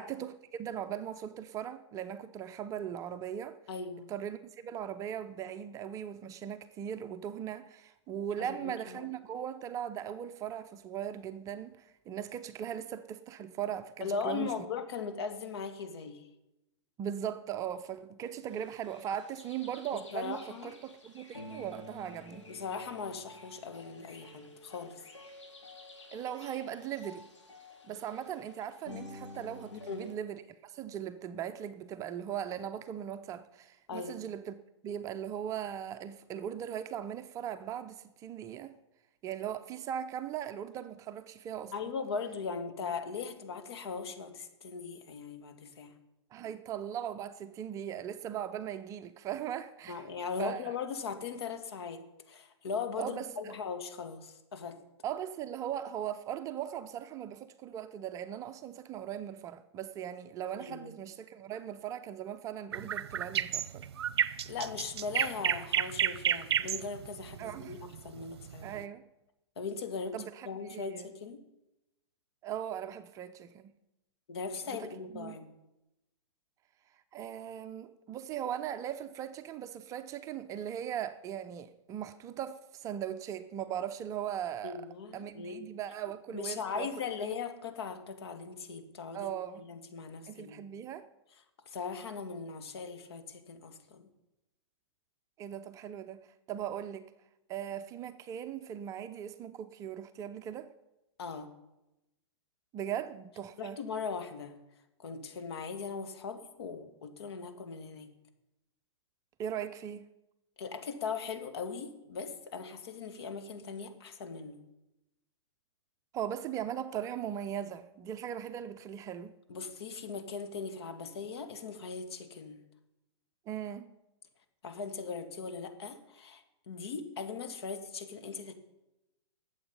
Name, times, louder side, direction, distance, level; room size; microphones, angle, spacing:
voice 1, 0.0-3.6 4.1-14.5 17.0-22.5 26.1-27.3 27.9-34.5 34.8-38.7 39.2-41.9 46.3-50.0 50.4-50.7 53.0-53.6 55.0-63.9 67.4-67.8 68.6-69.0 70.1-71.1 72.4-73.7 74.7-74.9 75.1-75.4 77.1-84.9 85.1-86.9 87.2-87.3 89.1-89.6 90.3-91.0 95.4-96.2 96.5-97.1 97.5-100.7 102.7-103.8 109.4-110.0 116.1-119.3 123.5-123.9, right 9 dB, 20° right, 0.6 m, -39 dB
voice 2, 3.7-4.1 8.4-9.1 14.0-16.2 20.1-20.7 22.5-25.0 29.7-30.0 33.9-34.2 41.7-45.9 49.9-52.0 52.3-54.8 60.6-60.9 64.5-68.7 69.6-70.1 70.5-71.4 74.3-75.5 84.6-85.6 86.3-89.3 89.6-90.6 91.7-94.1 101.2-101.5 103.6-104.5 105.0-108.1 110.6-114.6 119.5-122.6 124.6-128.5, left 5 dB, 60° left, 2.1 m, -39 dB
sound 1, 18.5-30.1, left 2 dB, 85° left, 3.5 m, -51 dB
sound 2, 62.7-68.8, right 9 dB, 60° right, 0.7 m, -31 dB
19.5 x 7.9 x 5.5 m
figure-of-eight pair, 120°, 15 cm